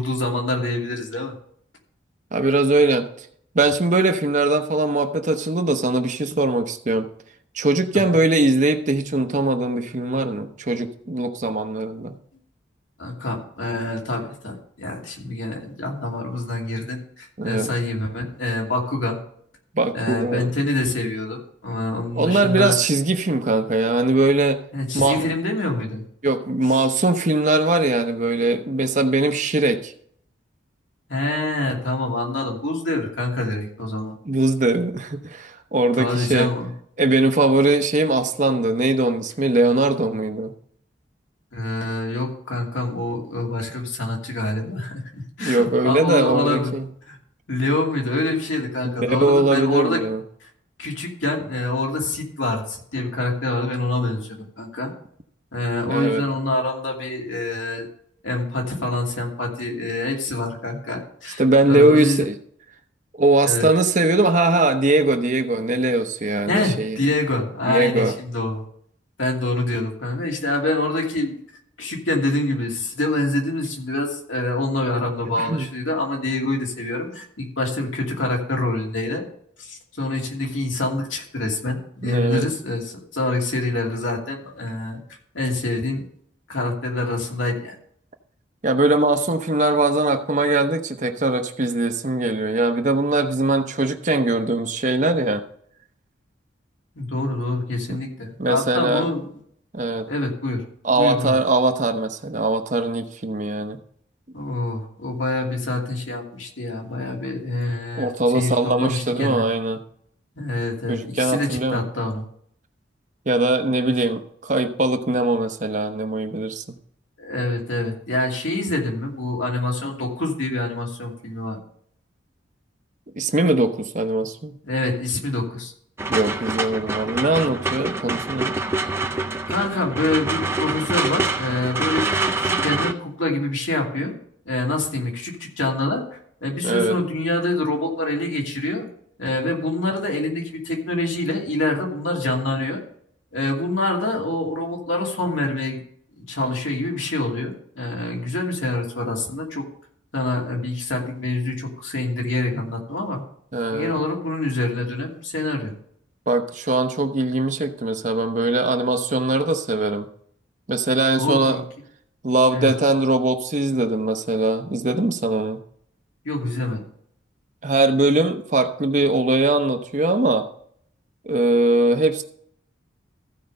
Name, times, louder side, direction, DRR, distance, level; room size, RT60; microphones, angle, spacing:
voice 1, 0.0-1.3 7.9-8.1 13.0-19.2 19.9-22.7 24.7-26.0 31.1-34.1 36.0-36.7 41.5-46.7 47.1-47.2 47.5-50.0 50.8-54.9 55.5-57.9 58.2-61.4 61.7-62.2 63.4-63.7 66.5-68.6 69.2-71.3 71.8-79.3 79.6-85.0 85.3-86.0 86.5-87.8 97.0-99.3 100.0-100.6 100.9-101.4 104.3-109.5 110.4-112.2 117.2-121.6 124.6-125.7 129.5-134.1 134.5-136.0 136.4-138.9 139.2-142.8 143.3-145.8 146.2-149.6 150.1-153.2 153.7-155.7 161.1-161.6 162.5-162.7 166.2-166.8, left 2 dB, 90° left, 0 dB, 2.7 m, -25 dB
voice 2, 2.3-3.1 3.5-7.1 7.5-12.2 17.4-17.7 19.7-20.5 22.2-24.6 24.9-25.3 26.2-29.9 34.3-36.5 37.0-40.5 45.4-46.9 48.8-50.2 55.9-56.2 61.4-62.4 63.2-67.0 67.7-68.1 75.4-75.7 82.0-82.4 88.6-95.4 97.9-98.0 98.4-99.1 99.7-100.1 100.8-103.8 107.9-109.8 110.9-111.8 113.3-116.6 123.2-124.6 126.1-128.6 136.6-137.0 153.5-153.9 156.3-160.1 160.7-161.6 162.2-165.6 167.6-170.5 171.2-172.2, right 2 dB, 40° right, 7 dB, 0.8 m, -21 dB
sound 1, 126.0-132.9, right 3 dB, 15° right, 0.5 m, -25 dB
15.0 x 5.0 x 5.4 m, 0.63 s
head